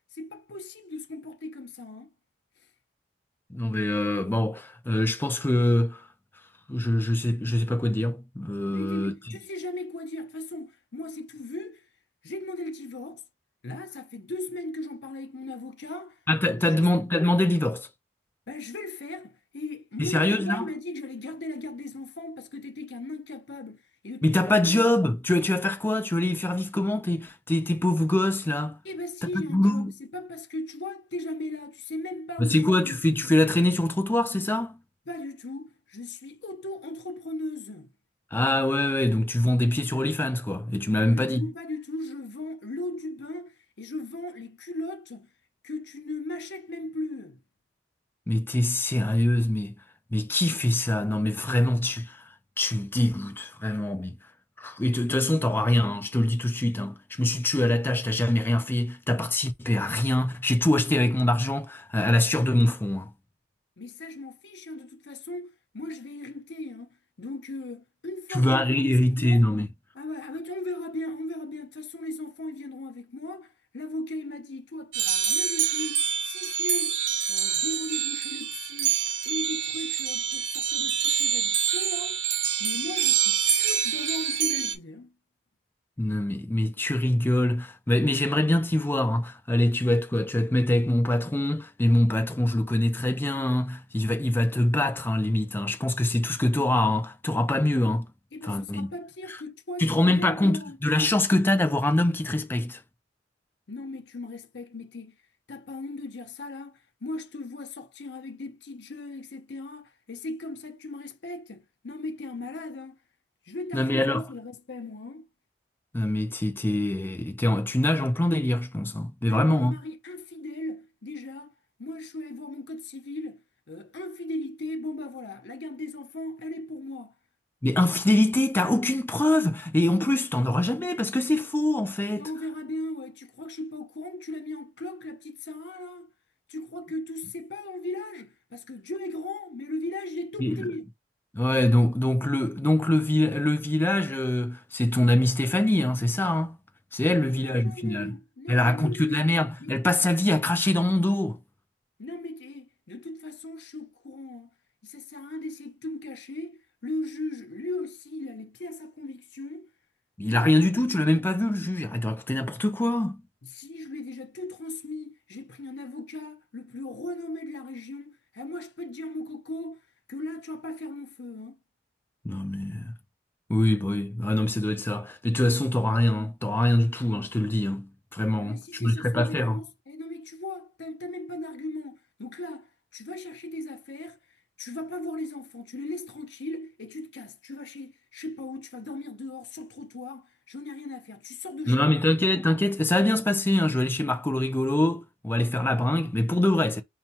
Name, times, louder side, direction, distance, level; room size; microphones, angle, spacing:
voice 1, 0.1-2.1 8.7-11.8 12.2-13.2 13.6-16.2 16.6-16.9 18.5-24.4 24.6-24.9 28.8-33.0 35.1-37.9 41.0-45.3 45.6-47.4 63.8-69.4 69.9-77.0 77.3-78.9 79.2-82.2 82.6-85.1 98.3-100.8 103.7-105.1 105.5-113.0 113.5-115.3 119.2-121.5 121.8-123.4 123.7-127.1 132.1-136.1 136.5-140.8 147.1-149.3 149.6-149.7 152.0-154.5 154.8-159.7 160.3-160.5 160.8-160.9 163.4-169.8 170.1-171.6 178.4-182.7 182.9-184.2 184.6-191.9, left 2 dB, 70° left, 0.7 m, -37 dB
voice 2, 3.5-6.0 6.7-9.1 16.3-17.9 20.0-20.7 24.2-28.8 29.5-29.9 32.4-34.8 38.3-41.4 48.3-49.7 50.1-52.2 52.6-54.1 54.6-63.1 68.3-69.7 86.0-98.1 98.4-98.9 99.3-99.4 99.8-102.8 113.7-114.2 115.9-119.8 127.6-132.3 140.4-140.6 141.3-146.6 146.9-148.1 148.5-151.4 160.2-163.2 172.2-172.9 173.5-179.6 191.7-196.8, left 1 dB, 10° left, 0.4 m, -24 dB
sound 1, 74.9-84.7, right 8 dB, 70° right, 0.5 m, -26 dB
5.6 x 2.2 x 2.9 m
head